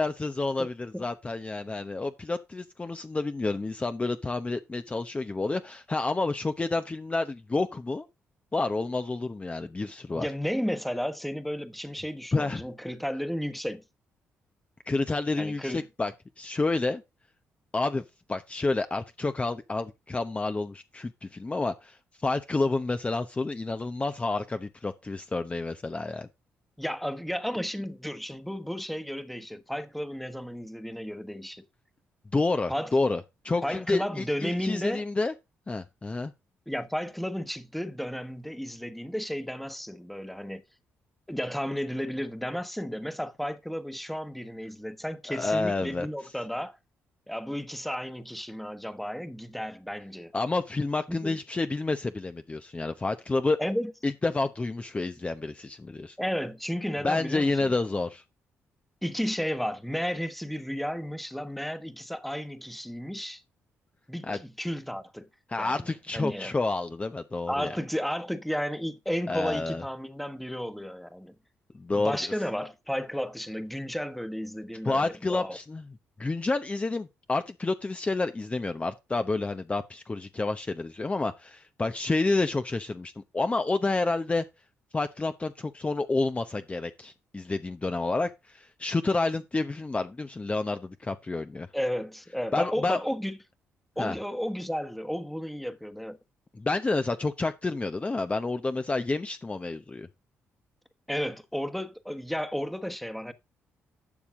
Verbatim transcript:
derseniz olabilir zaten yani hani. O plot twist konusunda bilmiyorum. İnsan böyle tahmin etmeye çalışıyor gibi oluyor. Ha ama şok eden filmler yok mu? Var, olmaz olur mu yani? Bir sürü var. Ya ne mesela seni böyle şimdi şey düşünüyorsun. Kriterlerin yüksek. Kriterlerin yani yüksek kri... bak. Şöyle abi bak şöyle artık çok aldık aldık mal olmuş kült bir film ama Fight Club'ın mesela sonu inanılmaz harika bir plot twist örneği mesela yani. Ya, ya ama şimdi dur şimdi bu bu şeye göre değişir. Fight Club'ı ne zaman izlediğine göre değişir. Doğru, Fight, doğru. Çok Fight Club ilk, döneminde ilk izlediğimde he, he. Ya Fight Club'ın çıktığı dönemde izlediğinde şey demezsin böyle hani ya tahmin edilebilirdi demezsin de mesela Fight Club'ı şu an birine izletsen kesinlikle evet. Bir noktada ya bu ikisi aynı kişi mi acaba'ya gider bence. Ama film hakkında hiçbir şey bilmese bile mi diyorsun yani Fight Club'ı evet. İlk defa duymuş ve izleyen birisi için mi diyorsun? Evet çünkü neden bence yine de zor. İki şey var. Meğer hepsi bir rüyaymış la meğer ikisi aynı kişiymiş. Bir ha, kült artık. Ha, yani, artık çok hani, çoğaldı değil mi? Doğru artık yani. Artık yani en kolay ee, iki tahminden biri oluyor yani. Doğru. Başka ne var? Fight Club dışında güncel böyle izlediğim. Fight Club wow. dışında güncel izlediğim artık plot twist şeyler izlemiyorum. Artık daha böyle hani daha psikolojik yavaş şeyler izliyorum ama bak şeyde de çok şaşırmıştım. Ama o da herhalde Fight Club'tan çok sonra olmasa gerek izlediğim dönem olarak. Shooter Island diye bir film var biliyor musun? Leonardo DiCaprio oynuyor. Evet. evet. Ben, o, ben, o, gün, o, o, o güzeldi. O bunu iyi yapıyordu. Evet. Bence de mesela çok çaktırmıyordu değil mi? Ben orada mesela yemiştim o mevzuyu. Evet. Orada ya orada da şey var.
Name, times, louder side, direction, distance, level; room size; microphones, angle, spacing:
voice 1, 0.0-8.1 8.5-10.3 12.3-12.6 14.9-16.1 16.4-17.0 17.7-18.0 18.3-26.3 32.3-35.3 35.7-36.3 45.3-46.1 50.3-53.6 54.0-56.2 57.0-58.2 64.2-64.4 65.5-67.7 69.3-69.8 71.7-72.3 74.8-75.8 76.2-84.4 84.9-91.7 92.5-93.0 94.0-94.2 96.6-100.1, left 3 dB, 25° left, 0.9 m, -29 dB
voice 2, 0.6-1.0 10.1-13.8 15.4-15.9 26.8-31.6 32.7-32.9 33.6-35.0 36.7-40.6 41.3-46.8 47.3-50.3 51.1-51.4 53.6-53.9 56.2-57.7 59.0-63.4 64.1-65.3 65.6-66.5 67.5-71.3 71.9-75.6 91.7-93.4 93.9-96.2 101.1-103.3, equal, ahead, 1.4 m, -33 dB
12.0 x 7.0 x 3.7 m
supercardioid pair, 70°, 5 cm